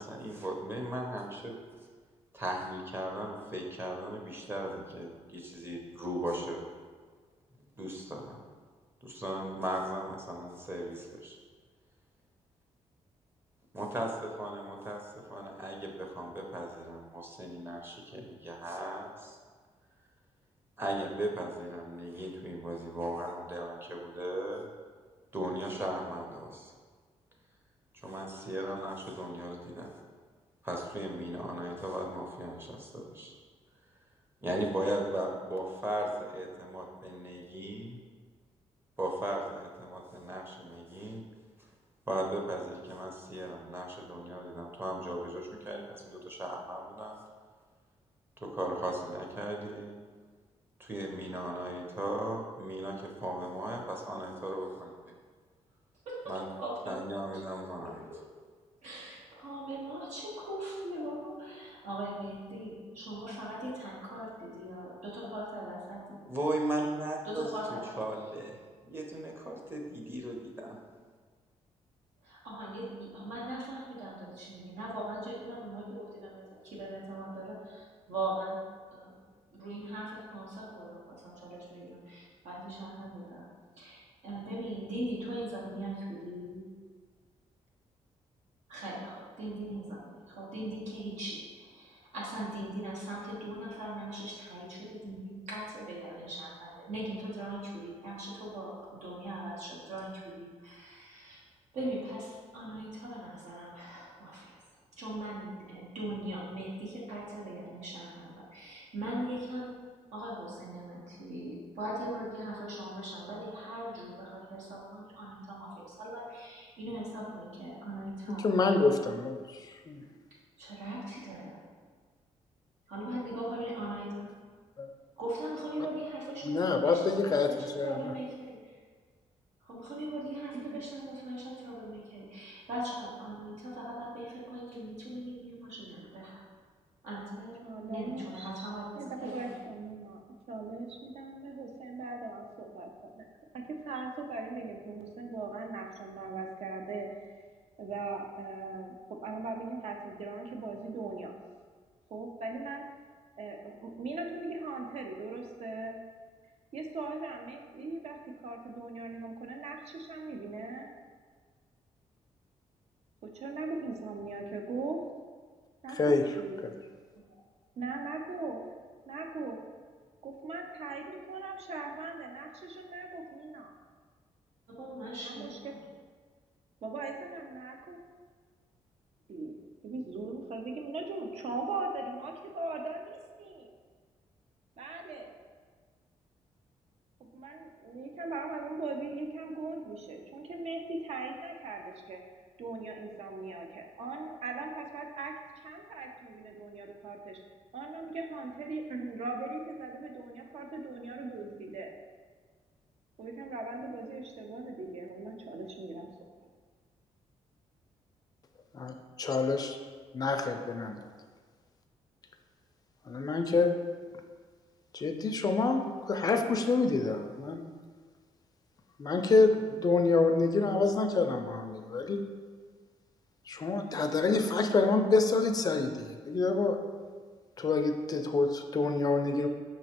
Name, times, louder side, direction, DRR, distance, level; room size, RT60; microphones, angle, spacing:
voice 1, 0.0-1.5 2.3-6.6 7.8-8.4 9.0-11.4 13.7-19.4 20.8-24.7 25.3-26.7 28.0-29.9 30.6-33.3 34.4-38.0 39.0-41.2 42.1-47.2 48.4-50.0 50.8-55.1 56.3-56.5 56.9-58.1 66.3-67.5 68.0-68.6 68.9-70.8, right 1 dB, 20° right, 1 dB, 0.7 m, -37 dB
voice 2, 56.6-57.4 57.8-57.9 58.8-66.3 67.2-67.9 72.2-78.6 78.9-79.2 79.5-83.5 83.7-86.7 88.7-101.4 101.7-104.6 105.0-109.7 110.1-118.7 120.6-121.6 122.9-124.4 125.2-128.8 129.6-136.4 137.0-139.6 167.3-167.4 174.7-175.8, right 1 dB, 80° right, -5 dB, 1.1 m, -40 dB
voice 3, 118.4-120.0 124.8-124.9 126.5-128.0 165.9-166.2 166.6-166.7 208.7-209.8 210.1-211.0 213.1-213.7 214.9-217.6 219.0-222.2 223.5-226.8 227.6-229.5, left 3 dB, 35° left, 6 dB, 0.4 m, -27 dB
voice 4, 137.6-138.7 139.0-140.2 140.5-143.2 143.5-147.1 147.8-151.4 152.1-152.9 153.4-156.0 156.7-160.9 163.2-165.0 165.8-166.6 167.8-168.6 169.1-169.6 170.2-173.7 175.2-175.7 176.8-178.0 179.3-179.6 179.8-183.7 184.8-185.3 187.3-192.2 192.6-197.4 197.7-201.9 203.2-206.1, right 3 dB, 60° right, 3 dB, 0.6 m, -39 dB
5.5 x 3.0 x 2.9 m, 1.6 s
cardioid pair, 110°, 12 cm